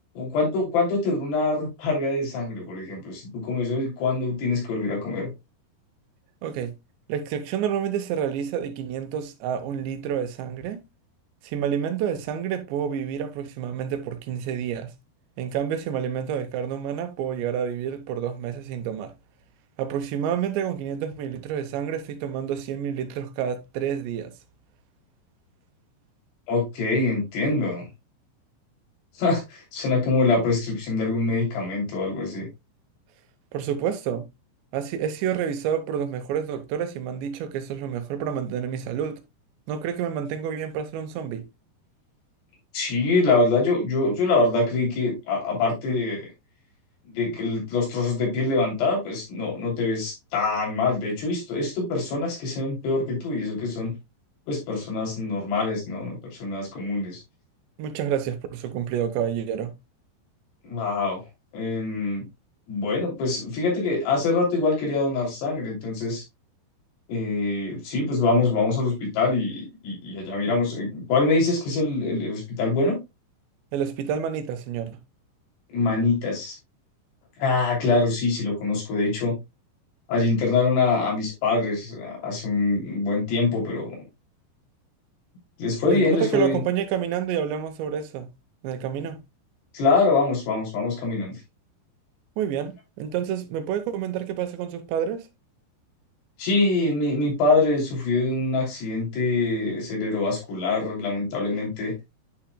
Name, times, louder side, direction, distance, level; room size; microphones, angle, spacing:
voice 1, 0.2-5.3 26.5-27.8 29.2-32.5 42.7-46.3 47.1-53.9 54.5-57.2 60.6-61.2 61.5-62.2 62.7-66.2 67.1-73.0 75.7-76.6 77.4-79.4 80.1-84.0 85.6-86.6 89.7-91.4 96.4-101.9, left 3 dB, 70° left, 5.1 m, -24 dB
voice 2, 6.4-6.8 7.1-10.8 11.4-14.9 15.4-19.1 19.8-24.3 33.5-34.3 34.7-39.2 39.7-41.5 57.8-59.8 73.7-75.0 85.9-88.3 88.6-89.2 92.4-95.3, right 8 dB, 85° right, 3.1 m, -29 dB
9.8 x 5.9 x 2.2 m
omnidirectional pair, 5.0 m